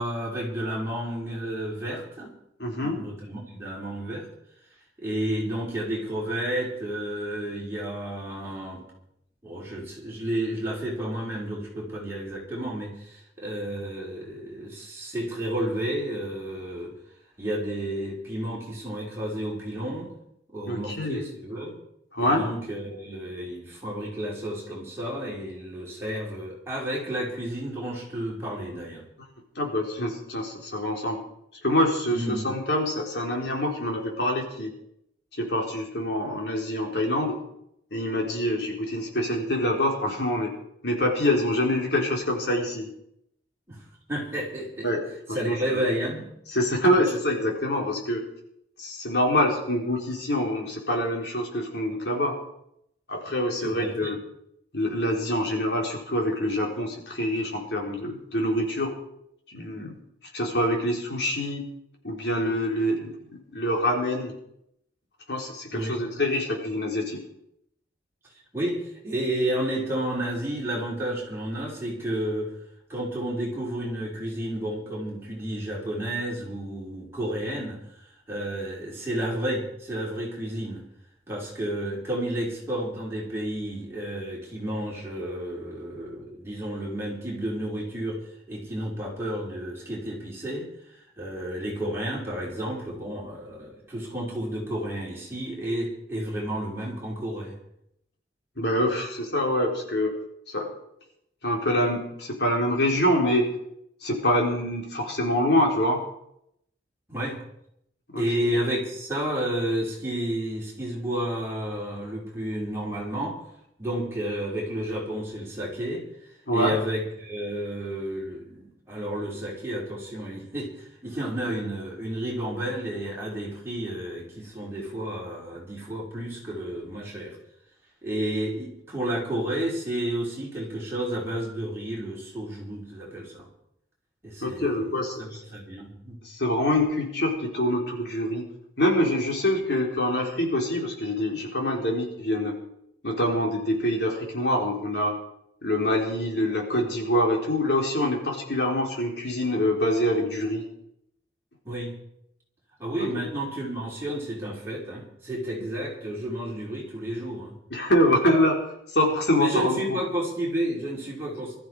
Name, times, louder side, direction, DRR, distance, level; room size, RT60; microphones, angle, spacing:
voice 1, 0.0-2.3 2.8-4.3 5.0-8.8 9.4-16.9 17.4-20.1 20.5-21.7 22.2-29.0 32.1-32.4 43.7-44.9 45.3-46.3 46.9-47.0 53.6-54.2 65.7-66.0 68.5-72.5 72.9-80.8 81.3-88.2 88.5-97.6 107.1-107.4 108.2-113.4 113.8-116.0 116.5-127.4 128.0-133.5 134.2-134.9 135.3-136.2 151.7-151.9 152.8-157.6 159.4-161.5, right 1 dB, 15° right, -5 dB, 5.4 m, -31 dB
voice 2, 2.6-3.0 20.7-21.2 22.1-22.4 29.6-31.2 31.6-34.7 35.3-37.4 37.9-40.5 40.8-42.9 44.8-45.0 45.5-45.8 46.5-48.3 48.8-52.3 53.1-54.2 54.7-58.9 59.5-59.9 60.3-61.6 62.0-63.1 63.5-64.3 65.3-67.2 98.6-100.2 100.5-100.7 101.4-103.5 104.0-106.0 108.1-108.2 116.5-116.7 134.4-135.4 136.2-138.4 138.8-142.6 143.0-145.2 145.6-150.6 153.0-153.2 157.7-160.0, left 1 dB, 65° left, 0 dB, 4.0 m, -25 dB
20.5 x 14.0 x 5.0 m, 0.76 s
head